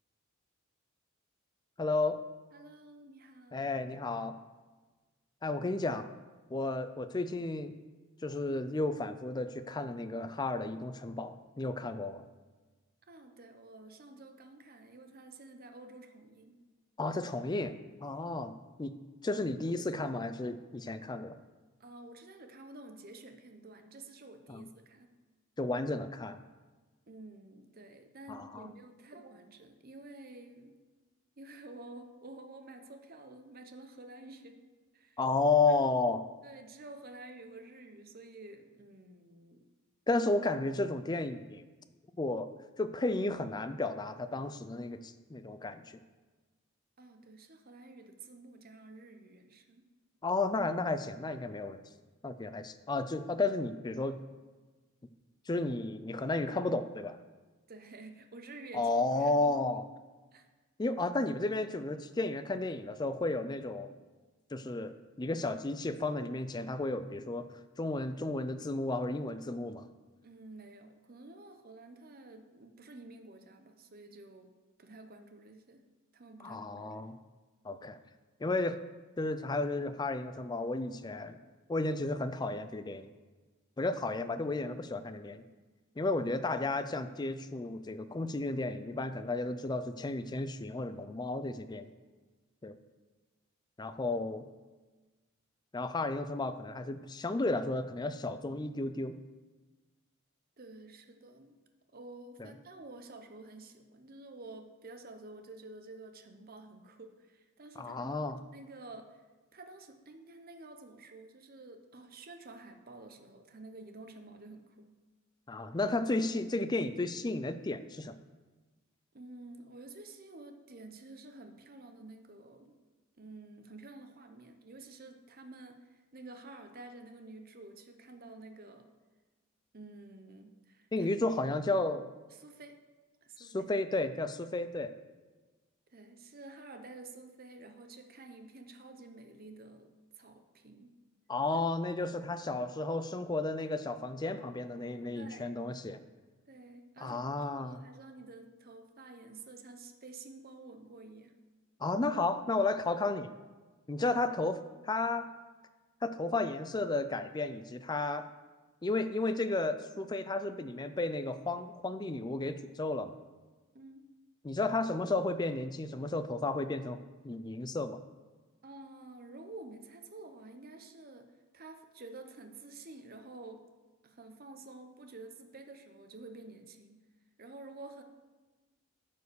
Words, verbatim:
Hello，Hello，你好。哎，你好，哎，我跟你讲，我我最近就是又反复的去看了那个哈尔的移动城堡，你有看过吗？啊，对，我上周刚看，因为它现在在欧洲重映。哦，在重映，哦，你这是你第一次看吗？还是以前看过？啊，我之前只看过那种节选片段，这次是我第一啊，次看。就完整的看嗯，对，但也没有啊？太完整，因为因为我我我买错票了，买成了荷兰语。哦，对，只有荷兰语和日语，所以嗯，但是我感觉这种电影，如果就配音很难表达他当时的那个那种感觉。啊，对，是荷兰语的字幕加上日语原声。哦，那那还行，那应该没有问题，那我觉得还行啊。就啊，但是你比如说，就是你你河南语看不懂，对吧？对，我日语也听不太懂。哦，因为啊，那你们这边就比如去电影院看电影的时候，会有那种就是一个小机器放在你面前，它会有比如说中文中文的字幕啊，或者英文字幕吗？嗯，没有，可能因为荷兰它不是移民国家吧，所以就不太关注这些，他们不太会看。哦，OK，因为就是还有就是《哈尔移动城堡》，我以前我以前其实很讨厌这个电影，不叫讨厌吧，就我一点都不喜欢看这个电影，因为我觉得大家像接触这个宫崎骏的电影，一般可能大家都知道是《千与千寻》或者《龙猫》这些电影，对，然后然后《哈尔移动城堡》可能还是相对来说可能要小众一丢丢，对，是的，我反对，但我小时候很喜欢，就是我比较小的时候我就觉得这个城堡很酷，当时他那啊，个他当时哎应该那个要怎么说，就是哦宣传海报的时候，他那个移动城堡就很酷。啊，那它最吸这个电影最吸引的点是什么？嗯，我觉得最吸引我的点其实是很漂亮的那个，嗯，很漂亮的画面，尤其是他们那个哈尔带着那个女主去看到那个，嗯，那个女主好像叫苏菲，苏菲，苏菲，对，叫苏菲，对。对，是哈尔带着苏菲，然后去看一片超级美丽的草坪。哦，那就是他小时候生活的那个小房间旁边的那那一圈对东西对，而且他说还啊说你的头发颜色像是被星光吻过一样。啊，那好，那我来考考你，你知道他头他他头发颜色的改变，以及他因为因为这个苏菲她是被里面被那个荒荒地女巫给诅咒了嘛？嗯。你知道她什么时候会变年轻，什么时候头发会变成银银色吗？嗯，如果我没猜错的话，应该是他觉得很自信，然后很放松，不觉得自卑的时候就会变年轻。然后如果很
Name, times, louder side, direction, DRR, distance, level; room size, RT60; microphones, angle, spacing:
voice 1, 1.8-2.2 3.5-4.4 5.4-6.1 6.5-7.7 8.2-12.3 17.0-17.7 18.0-18.9 19.2-21.4 24.5-24.7 25.6-26.5 28.3-28.7 35.2-36.2 40.1-41.6 42.2-42.5 42.8-46.0 50.2-51.8 52.2-54.2 55.5-57.2 58.7-59.8 60.8-63.9 64.5-67.5 67.8-69.9 76.4-77.2 77.6-78.0 78.4-78.8 79.2-81.4 81.7-83.1 83.8-85.4 86.0-92.0 92.6-92.8 93.8-94.4 95.7-99.2 102.4-102.5 107.8-108.4 115.5-118.2 130.9-132.0 133.4-134.9 141.3-146.0 147.0-147.8 151.8-153.3 153.9-155.3 156.0-158.3 158.8-163.1 164.4-168.0, left 2 dB, 20° left, 11 dB, 0.4 m, -33 dB
voice 2, 2.5-3.6 13.1-16.6 21.8-25.1 27.1-30.8 31.4-34.6 34.9-35.2 35.7-35.8 36.4-39.6 47.0-49.9 57.7-59.8 60.3-60.5 70.2-74.5 74.8-75.8 76.1-77.0 100.6-101.6 101.9-109.2 109.5-114.9 119.1-122.8 123.2-128.8 129.7-131.1 132.3-132.8 133.2-133.6 135.9-139.9 140.2-140.9 145.1-145.6 146.5-151.4 163.7-164.0 168.6-173.6 174.0-177.0 177.4-178.0, right 2 dB, 45° right, 6 dB, 0.8 m, -50 dB
11.0 x 4.7 x 6.9 m, 1.3 s
head